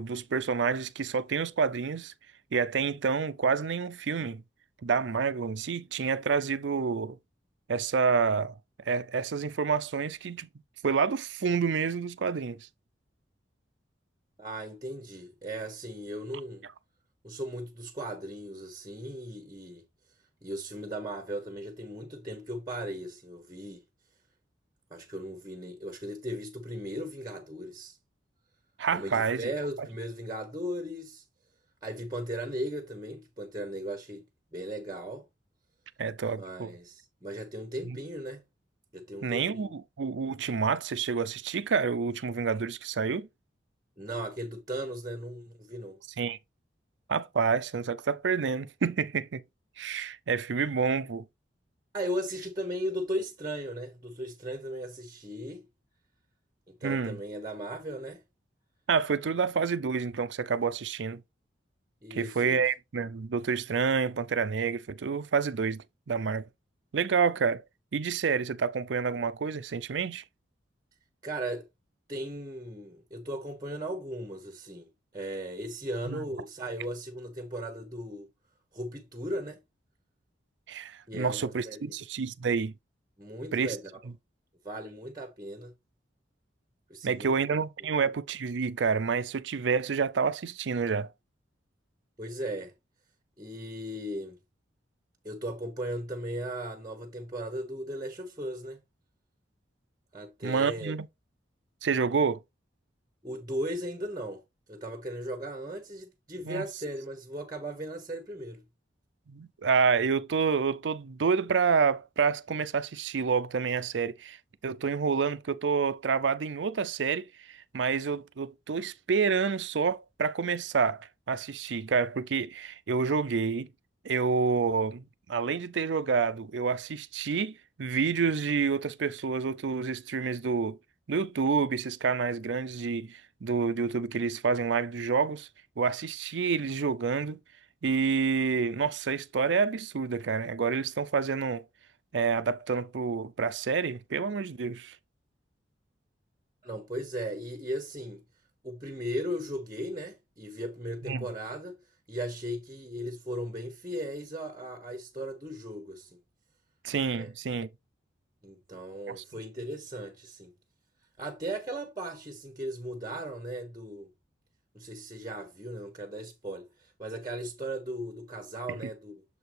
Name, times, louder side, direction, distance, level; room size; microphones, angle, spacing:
voice 1, 0.0-2.1 2.5-4.4 4.8-7.2 7.7-8.5 8.9-10.5 10.8-12.6 28.8-29.5 29.8-29.9 36.0-36.7 37.8-38.0 39.2-43.3 46.2-46.4 47.1-49.4 49.8-51.2 56.8-57.2 58.9-61.2 62.1-66.4 66.9-67.6 67.9-70.2 76.1-76.2 80.7-82.7 83.5-83.8 87.0-91.1 100.4-101.1 101.8-102.4 106.4-106.6 109.3-114.4 114.6-123.7 124.0-130.8 131.1-135.5 135.8-137.4 137.8-141.6 142.1-145.0 151.0-151.2 156.8-157.7 159.1-159.2 168.7-168.8, right 5 dB, 80° right, 0.5 m, -28 dB
voice 2, 14.4-16.6 17.2-19.8 20.4-23.8 24.9-28.0 28.9-31.2 31.8-34.3 34.5-35.2 36.3-38.4 38.9-39.7 44.0-46.0 51.9-55.6 56.7-58.2 62.0-62.6 71.2-71.6 72.1-74.9 75.1-78.3 78.7-79.6 81.1-81.9 83.2-83.8 84.6-85.7 86.9-87.3 87.8-87.9 92.2-92.7 93.4-94.4 95.2-98.8 100.1-100.9 103.2-104.4 104.7-108.6 146.6-148.2 148.6-151.8 152.1-156.1 157.1-157.3 158.4-160.5 161.2-164.1 164.7-169.2, right 1 dB, 20° right, 1.1 m, -37 dB
6.9 x 4.5 x 3.3 m
head